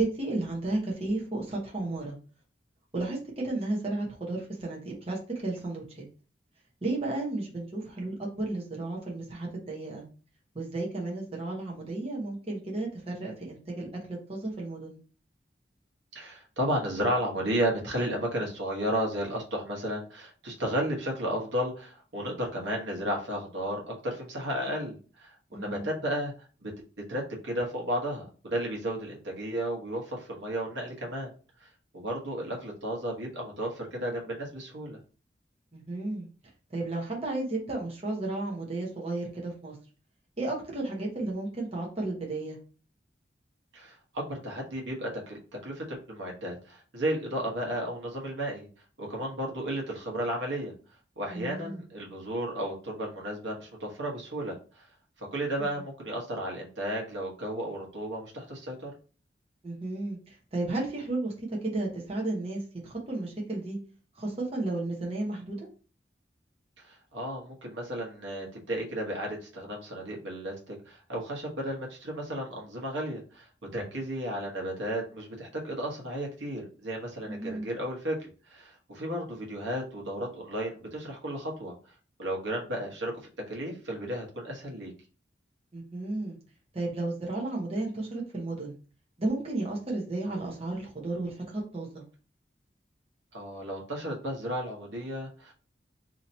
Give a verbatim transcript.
بيتي اللي عندها كافيه فوق سطح عمارة، ولاحظت كده إنها زرعت خضار في صناديق بلاستيك للسندوتشات. ليه بقى مش بنشوف حلول أكبر للزراعة في المساحات الضيقة؟ وإزاي كمان الزراعة العمودية ممكن كده تفرق في إنتاج الأكل الطازة في المدن؟ طبعًا الزراعة العمودية بتخلّي الأماكن الصغيرة زي الأسطح مثلًا تُستغل بشكل أفضل، ونقدر كمان نزرع فيها خضار أكتر في مساحة أقل، إمم. والنباتات بقى بتترتب كده فوق بعضها، وده اللي بيزود الإنتاجية وبيوفّر في المَيّة والنقل كمان، وبرضه الأكل الطازة بيبقى متوفّر كده جنب الناس بسهولة. اهم. طيب لو حد عايز يبدأ مشروع زراعة عمودية صغير كده في مصر، إيه أكتر الحاجات اللي ممكن تعطل البداية؟ أكبر تحدي بيبقى تك تكلفة المعدات زي الإضاءة بقى أو النظام المائي، وكمان برضه قلة الخبرة العملية، إمم. وأحيانًا البذور أو التربة المناسبة مش متوفّرة بسهولة. فكل ده بقى ممكن يأثّر على الإنتاج لو الجو أو الرطوبة مش تحت السيطرة. اهم. طيب هل في حلول بسيطة كده تساعد الناس يتخطوا المشاكل دي، خاصةً لو الميزانية محدودة؟ آه، ممكن مثلًا آه، تبدئي كده بإعادة استخدام صناديق بلاستيك أو خشب بدل ما تشتري مثلًا أنظمة غالية، وتركّزي على نباتات مش بتحتاج إضاءة صناعية كتير زي مثلًا اهم. الجرجير أو الفجل، وفي برضه فيديوهات ودورات أونلاين بتشرح كل خطوة، ولو الجيران بقى اشتركوا في التكاليف فالبداية هتكون أسهل ليكِ. اهم. طيب لو الزراعة العمودية انتشرت في المدن، ده ممكن يأثر إزاي على أسعار الخضار والفاكهة الطازة؟ آه، لو انتشرت بقى الزراعة العمودية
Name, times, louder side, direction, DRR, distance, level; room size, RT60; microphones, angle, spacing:
voice 1, 0.0-2.1 2.9-6.0 6.8-10.0 10.5-13.9 14.3-15.0 25.5-25.9 35.7-36.3 36.7-39.7 40.4-42.6 51.3-51.8 59.6-63.8 64.1-65.7 77.3-77.7 85.7-86.4 86.7-88.8 89.2-92.0, right 2 dB, 35° right, -2 dB, 0.9 m, -33 dB
voice 2, 16.1-26.7 27.1-31.3 31.6-31.7 31.9-35.0 43.7-48.7 49.0-50.7 51.2-54.9 55.2-58.9 66.8-73.5 73.7-81.7 82.2-83.1 83.5-84.9 93.3-95.5, equal, 85° right, -1 dB, 1.1 m, -33 dB
2.9 x 2.7 x 4.1 m, 0.38 s
head